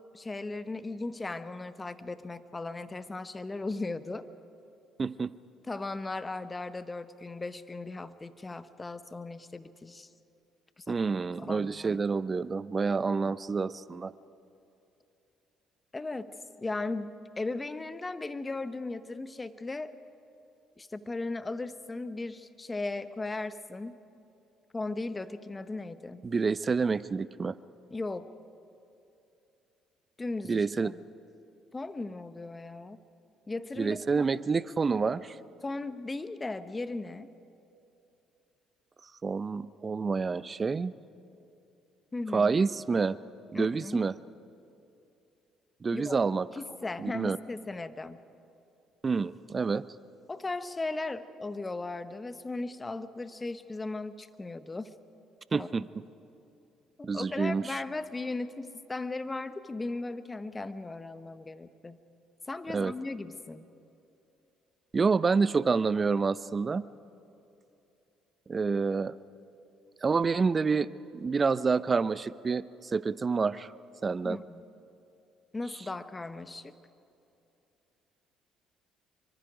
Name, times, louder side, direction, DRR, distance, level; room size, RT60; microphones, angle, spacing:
voice 1, 0.1-4.3 5.7-10.1 10.8-11.0 11.4-12.0 13.2-13.3 15.9-19.9 20.8-24.0 24.7-26.2 27.9-28.3 30.2-31.0 31.7-33.0 33.5-34.2 35.6-37.3 42.1-42.5 43.5-44.0 45.9-46.2 46.5-48.2 50.3-54.9 55.5-55.7 57.0-62.0 62.5-63.7 74.2-74.6 75.5-76.8, left 3 dB, 25° left, 12 dB, 1.2 m, -37 dB
voice 2, 5.0-5.3 10.9-14.1 26.2-27.6 30.5-30.9 33.8-35.4 39.2-40.9 42.3-43.2 43.5-44.1 45.8-46.5 47.0-47.4 49.0-49.8 55.5-55.8 57.0-57.8 62.7-62.9 64.9-66.8 68.5-69.1 70.0-73.7 74.0-74.4, right 4 dB, 35° right, 17 dB, 0.7 m, -28 dB
26.0 x 24.0 x 5.1 m, 2.8 s
hypercardioid pair, 60°, 0 cm